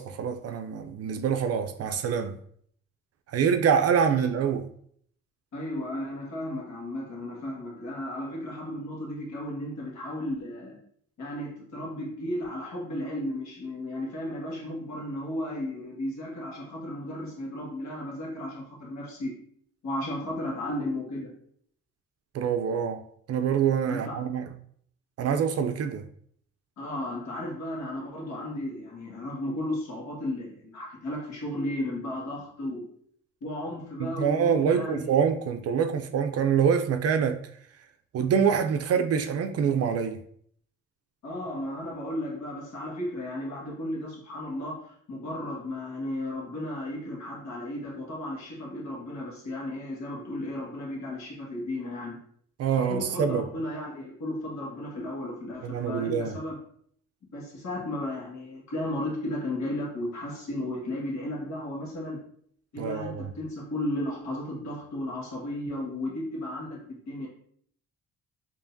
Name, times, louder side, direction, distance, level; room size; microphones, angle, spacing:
voice 1, 0.0-2.4 3.3-4.7 22.3-23.0 23.3-24.5 25.2-26.1 34.0-37.4 38.1-40.2 52.6-53.5 55.6-56.4 62.8-63.3, right 7 dB, 55° right, 0.4 m, -25 dB
voice 2, 5.5-10.8 11.2-19.3 19.8-21.3 23.9-24.2 26.8-32.9 33.4-35.1 41.2-52.2 52.8-56.6 57.3-62.2 62.7-67.3, left 1 dB, 65° left, 1.5 m, -34 dB
4.8 x 2.9 x 2.6 m
cardioid pair, 90°, 30 cm